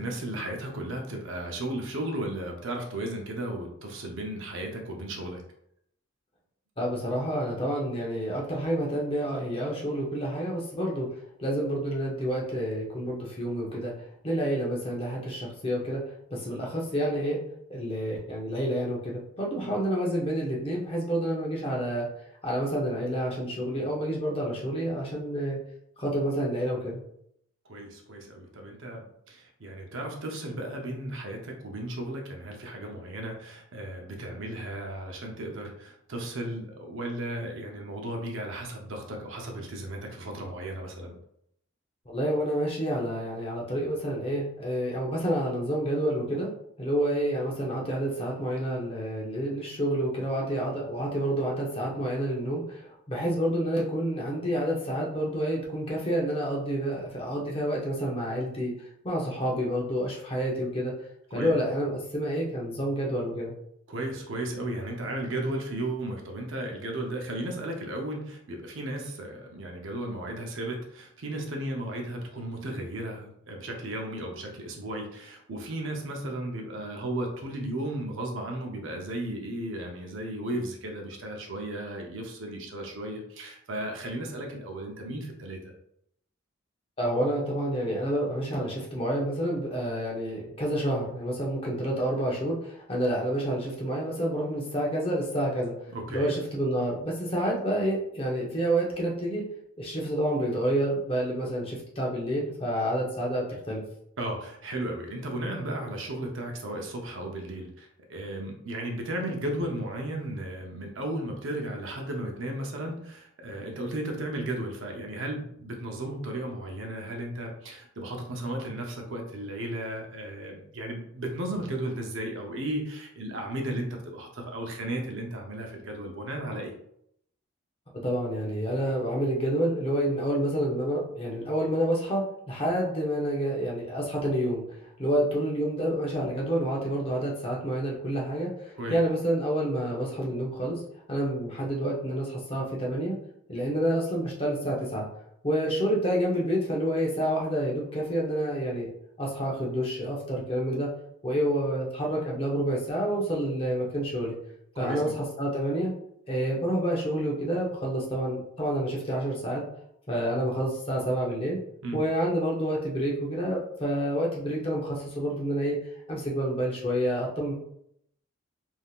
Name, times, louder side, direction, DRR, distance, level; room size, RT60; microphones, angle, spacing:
voice 1, 0.0-5.4 19.6-19.7 27.6-41.2 61.3-61.5 63.9-85.7 95.9-96.4 104.2-126.7 138.8-139.0 154.7-155.1 161.8-162.0, right 1 dB, 65° right, 2 dB, 0.7 m, -35 dB
voice 2, 6.8-11.1 11.4-13.9 14.2-16.0 16.3-17.4 17.7-22.1 22.4-25.6 26.0-27.0 42.1-46.5 46.8-58.7 59.0-60.9 61.3-63.5 87.0-95.7 96.1-99.4 99.8-103.8 128.0-134.6 135.0-140.8 141.1-143.2 143.5-145.0 145.4-148.9 149.2-150.9 151.2-154.3 154.8-155.9 156.3-159.6 160.1-161.6 161.9-165.8 166.1-167.5, right 1 dB, 25° left, -2 dB, 0.7 m, -28 dB
3.5 x 2.7 x 2.4 m, 0.72 s
head